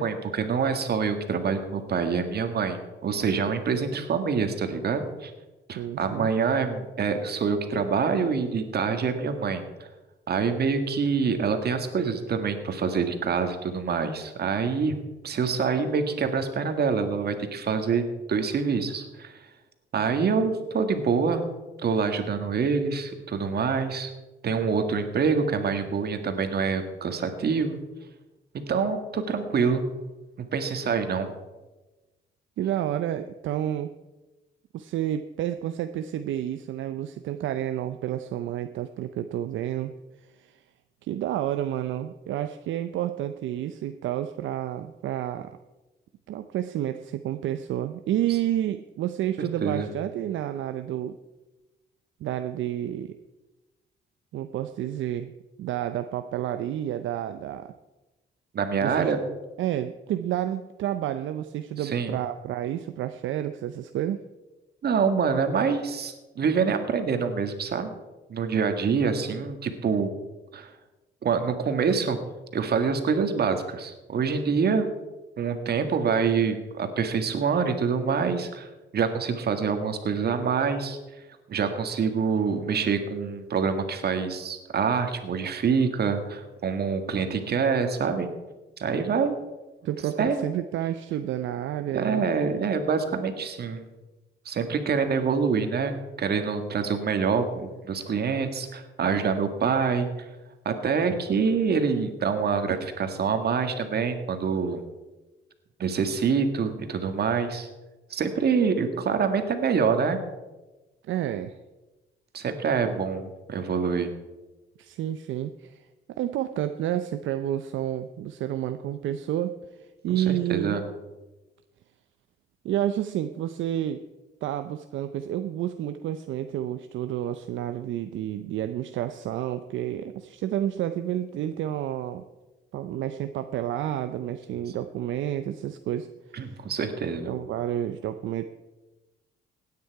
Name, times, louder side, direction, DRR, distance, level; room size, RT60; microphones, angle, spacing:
voice 1, 0.0-5.3 5.7-9.6 10.3-14.9 15.2-19.3 19.9-21.4 21.8-24.1 24.4-27.8 28.7-29.8 30.4-31.3 49.6-49.9 58.5-59.2 61.8-62.1 64.8-67.9 68.3-70.1 70.5-70.7 71.2-72.2 72.5-74.9 75.4-78.7 78.9-81.0 81.5-88.3 88.8-89.4 90.2-90.4 91.9-93.8 94.4-100.3 100.6-104.8 105.8-107.7 108.1-110.2 112.3-114.1 120.1-120.8 136.3-137.3, right 5 dB, 55° right, 7 dB, 1.7 m, -26 dB
voice 2, 5.8-6.3 32.6-33.9 34.7-39.9 40.3-40.6 41.0-45.6 46.3-51.2 52.2-53.2 54.3-55.3 55.6-57.7 58.8-59.1 59.6-64.2 89.8-92.3 111.1-111.6 112.8-113.0 114.8-120.8 122.6-124.0 124.4-132.2 132.7-136.6 137.3-138.4, right 11 dB, 75° right, 9 dB, 0.6 m, -30 dB
17.0 x 9.4 x 4.7 m, 1.1 s
cardioid pair, 90°, 20 cm